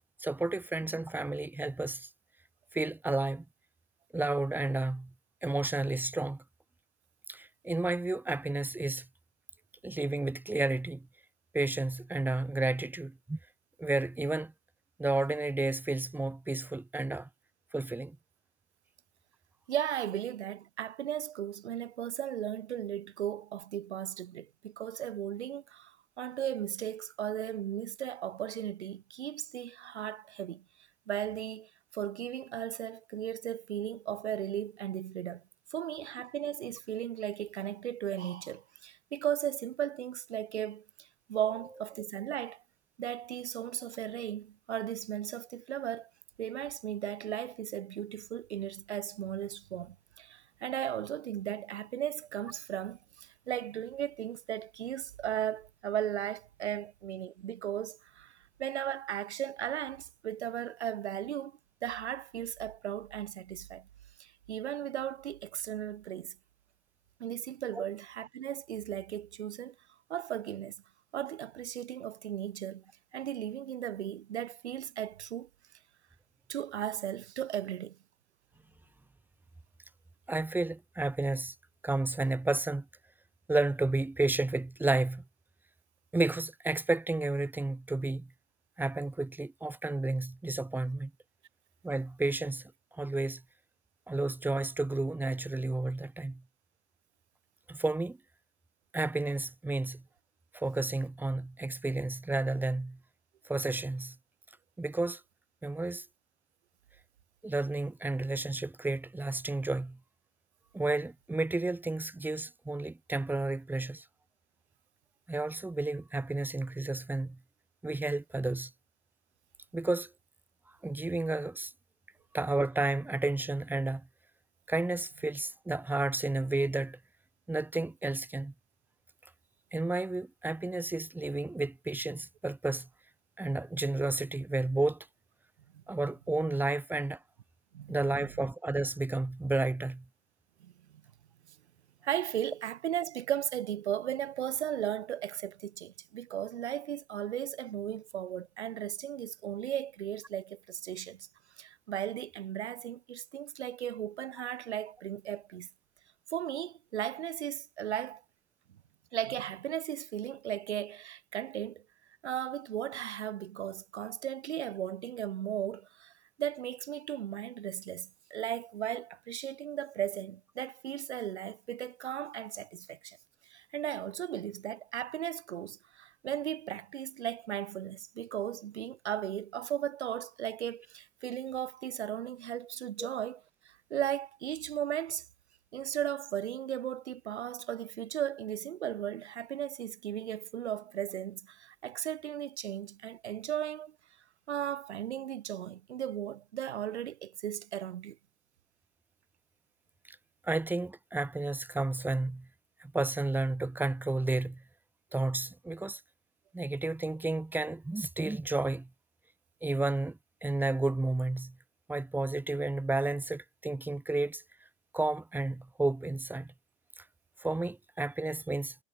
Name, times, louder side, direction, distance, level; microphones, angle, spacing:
voice 1, 0.2-2.1 2.7-3.4 4.1-5.1 5.4-6.4 7.3-9.1 9.8-11.1 11.5-13.4 13.8-14.5 15.0-17.3 17.7-18.2 67.8-67.9 80.3-81.5 81.8-82.8 83.5-85.2 86.1-88.3 88.8-91.1 91.8-93.4 94.1-96.4 97.7-98.2 98.9-100.0 100.5-103.0 103.5-104.2 104.8-105.2 105.6-106.1 107.4-110.0 110.7-114.0 115.3-117.4 117.8-118.7 119.7-120.1 120.8-121.7 122.3-124.1 124.7-127.0 127.5-128.5 129.7-132.9 133.4-135.0 135.9-137.2 137.9-140.0 200.4-202.5 202.8-204.6 205.1-206.0 206.5-208.9 209.6-211.5 211.9-214.4 214.9-216.5 217.4-218.7, right 2 dB, 5° right, 6.0 m, -31 dB
voice 2, 19.7-30.6 31.1-35.4 35.7-42.6 43.0-46.1 46.4-63.9 64.2-66.3 67.2-69.8 70.1-70.7 71.1-72.8 73.1-75.5 76.5-78.0 135.7-135.8 137.7-137.9 140.6-141.0 142.0-151.3 151.6-155.7 156.3-158.2 159.1-161.8 162.2-166.1 166.4-173.2 173.4-183.4 183.7-185.3 185.7-194.0 194.5-198.2, right 10 dB, 85° right, 6.9 m, -36 dB
supercardioid pair, 140°, 33 cm